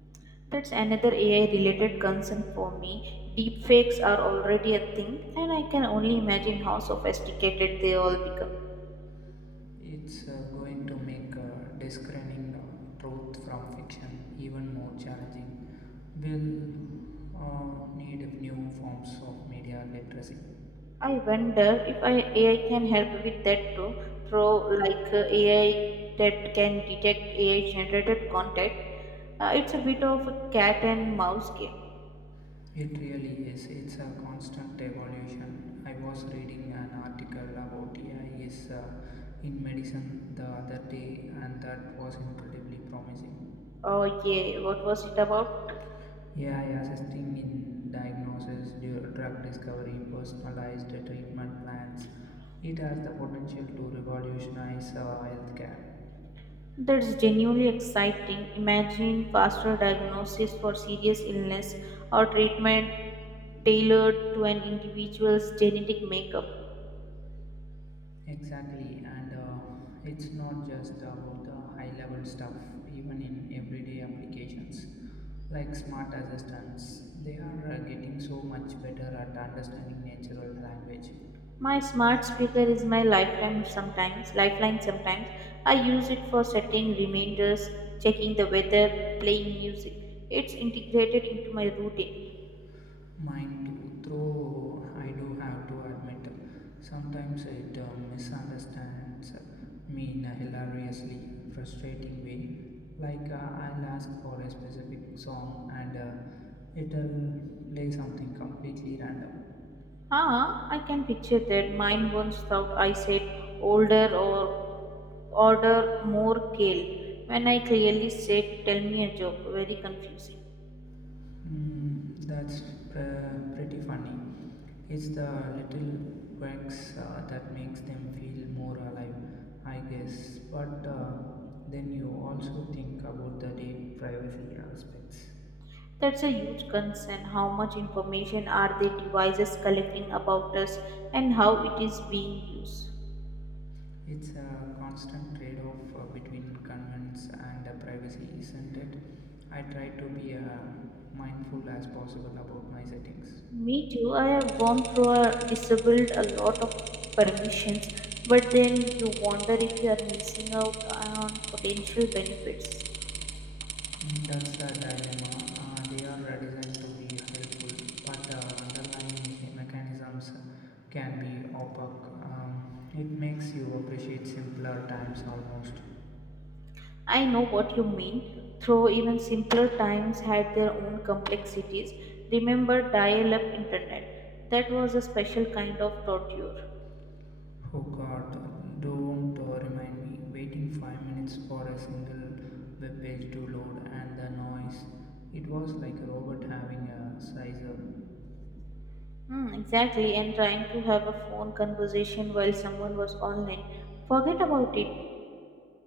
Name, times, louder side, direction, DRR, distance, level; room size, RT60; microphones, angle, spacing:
voice 1, 0.5-3.0 3.4-7.1 7.4-8.2 21.0-23.0 23.4-23.9 24.3-25.7 26.2-28.7 29.4-30.2 30.5-31.7 43.8-45.4 56.9-61.6 62.1-62.9 63.7-66.2 81.6-85.2 85.7-86.0 86.3-86.4 86.7-87.6 88.0-88.9 89.2-89.7 90.3-91.1 91.5-91.9 110.1-111.0 111.3-113.2 113.6-114.5 115.3-116.3 116.6-116.8 117.3-119.6 136.0-136.4 136.7-140.7 141.1-142.4 153.5-155.3 155.7-156.5 157.2-157.8 158.3-160.2 160.5-161.3 161.6-162.3 177.1-178.2 178.6-181.4 181.7-181.8 182.3-183.4 183.7-184.0 184.5-186.5 199.3-201.0 201.3-203.6 204.1-204.8, right 1 dB, 20° right, 6 dB, 0.9 m, -26 dB
voice 2, 9.1-20.5 32.3-43.5 45.8-55.8 68.3-75.2 75.5-81.1 92.5-102.6 103.0-106.5 106.7-109.4 120.9-131.3 131.7-135.3 143.7-153.6 163.2-176.0 186.8-198.0 198.4-198.5, left 1 dB, 60° left, 3 dB, 3.8 m, -39 dB
sound 1, 154.4-162.3 162.6-163.3 163.6-166.0 166.6-166.8 167.1-169.3, right 9 dB, 75° right, 2.5 m, -38 dB
27.5 x 21.5 x 7.3 m, 2.4 s
head